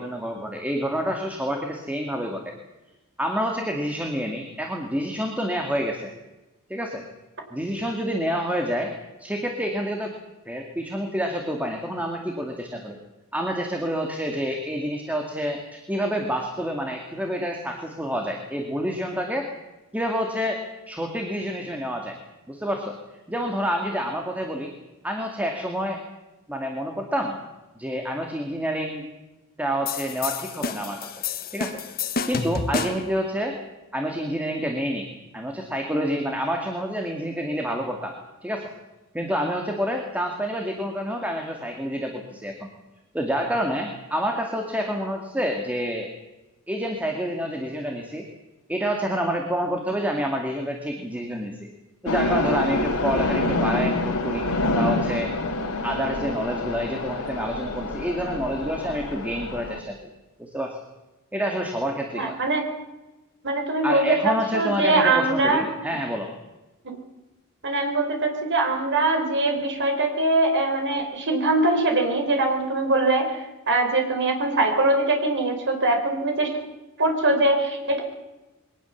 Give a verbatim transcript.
ঘটে। এই ঘটনাটা আসলে সবার ক্ষেত্রে সেম ভাবে ঘটে। আমরা হচ্ছে একটা ডিসিশন নিয়ে নিই, এখন ডিসিশন তো নেওয়া হয়ে গেছে, ঠিক আছে, ডিসিশন যদি নেওয়া হয়ে যায় সেক্ষেত্রে এখান থেকে তো পিছনে ফিরে আসার তো উপায় না। তখন আমরা কি করতে চেষ্টা করি, আমরা চেষ্টা করি হচ্ছে যে এই জিনিসটা হচ্ছে কিভাবে বাস্তবে মানে কিভাবে এটাকে সাকসেসফুল হওয়া যায়, এই ভুল ডিসিশনটাকে কিভাবে হচ্ছে সঠিক ডিসিশন হিসেবে নেওয়া যায়, বুঝতে পারছো? যেমন ধরো আমি যদি আমার কথাই বলি, আমি হচ্ছে এক সময় মানে মনে করতাম যে আমি হচ্ছে ইঞ্জিনিয়ারিংটা হচ্ছে নেওয়া ঠিক হবে না আমার কাছে, ঠিক আছে, কিন্তু আলটিমেটলি হচ্ছে আমি হচ্ছে ইঞ্জিনিয়ারিংটা নেইনি, আমি হচ্ছে সাইকোলজি মানে আমার সময় মনে হচ্ছে আমি ইঞ্জিনিয়ারিংটা নিলে ভালো করতাম, ঠিক আছে, কিন্তু আমি হচ্ছে পরে চান্স পাইনি বা যে কোনো কারণে হোক আমি আসলে সাইকোলজিটা করতেছি এখন। তো যার কারণে আমার কাছে হচ্ছে এখন মনে হচ্ছে যে এই যে আমি সাইকোলজি নেওয়ার যে ডিসিশনটা নিছি এটা হচ্ছে এখন আমার প্রমাণ করতে হবে যে আমি আমার ডিসিশনটা ঠিক ডিসিশন নিছি। তো যার কারণে ধরো আমি একটু পড়ালেখা একটু বাড়ায় ইনপুট করি বা হচ্ছে আদার্স যে নলেজগুলো এই যে তোমার সাথে আমি আলোচনা করছি এই ধরনের নলেজগুলো আমি একটু গেইন করার চেষ্টা করি, বুঝতে পারছো? এটা আসলে সবার ক্ষেত্রে মানে মানে তুমি এখন হচ্ছে তোমাকে আমরা হ্যাঁ হ্যাঁ বলো মানে আমি বলতে চাচ্ছি যে আমরা যে বিষয়টাকে মানে সিদ্ধান্ত হিসেবে নিই, যেটা তুমি বললে যে তুমি এখন সাইকোলজিটাকে নিয়েছো, তো এখন তুমি চেষ্টা করছো যে এটা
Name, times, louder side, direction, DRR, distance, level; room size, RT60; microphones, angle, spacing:
voice 1, 0.0-2.5 3.2-6.1 6.7-7.0 7.5-8.9 9.2-10.1 10.5-13.0 13.3-19.5 19.9-22.2 22.5-23.0 23.3-24.7 25.0-26.0 26.5-27.4 27.8-29.0 29.6-31.2 31.5-31.8 32.3-33.6 33.9-35.1 35.3-38.1 38.4-38.7 39.1-42.7 43.1-46.1 46.7-48.3 48.7-51.7 52.0-55.3 55.8-60.1 60.4-60.8 61.3-62.4 63.8-66.3, equal, 5° right, 2 dB, 2.2 m, -28 dB
sound 1, 29.9-33.2, left 4 dB, 45° left, 1.4 m, -30 dB
sound 2, 52.1-59.8, left 2 dB, 85° left, 2.6 m, -27 dB
voice 2, 62.2-62.6 63.4-65.6 66.8-67.0 67.6-76.5 77.0-78.0, right 2 dB, 55° right, 4 dB, 4.8 m, -22 dB
22.5 x 18.5 x 7.3 m, 1.1 s
head